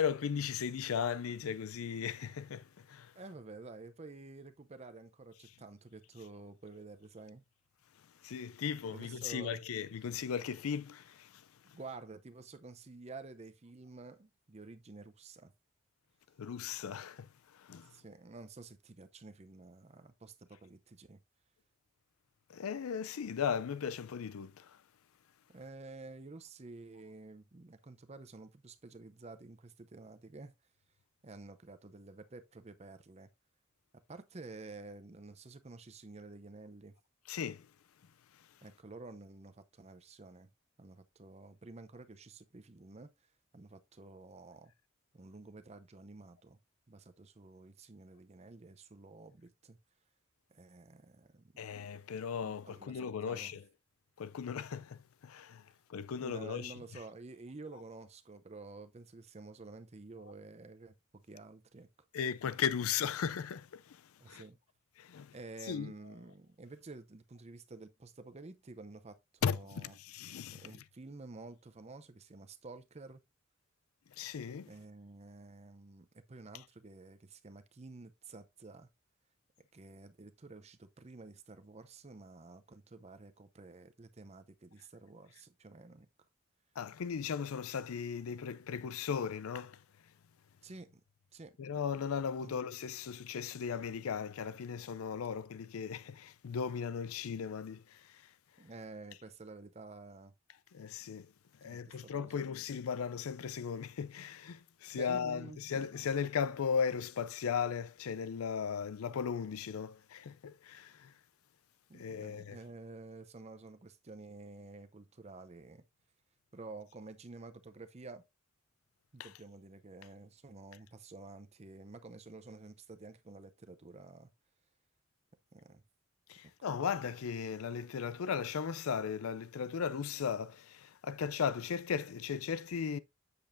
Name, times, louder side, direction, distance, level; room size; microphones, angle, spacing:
voice 1, 0.0-3.2 8.2-11.8 16.4-18.0 22.5-24.8 37.3-37.7 38.3-38.5 51.6-53.6 54.2-56.7 62.1-64.4 65.0-65.3 65.6-65.9 69.4-70.7 74.1-74.7 76.5-76.6 86.8-89.8 91.6-98.3 100.7-101.3 101.6-111.1 111.9-112.6 119.2-119.3 126.3-133.0, left 7 dB, 90° left, 0.4 m, -37 dB
voice 2, 3.1-7.4 8.9-9.6 11.7-15.5 17.8-21.2 25.5-30.5 31.2-33.3 33.9-37.0 38.6-40.5 40.8-43.1 43.5-44.7 45.1-46.6 46.9-49.8 50.5-51.7 52.4-53.5 56.2-61.9 64.2-64.6 65.3-70.0 70.5-73.2 74.7-78.9 79.6-86.1 90.6-91.0 91.3-91.6 92.4-92.6 98.6-100.3 101.7-102.5 104.9-105.9 111.9-115.8 116.5-118.2 119.1-124.3 125.5-125.8, right 3 dB, 30° right, 0.6 m, -51 dB
7.5 x 6.8 x 2.6 m
head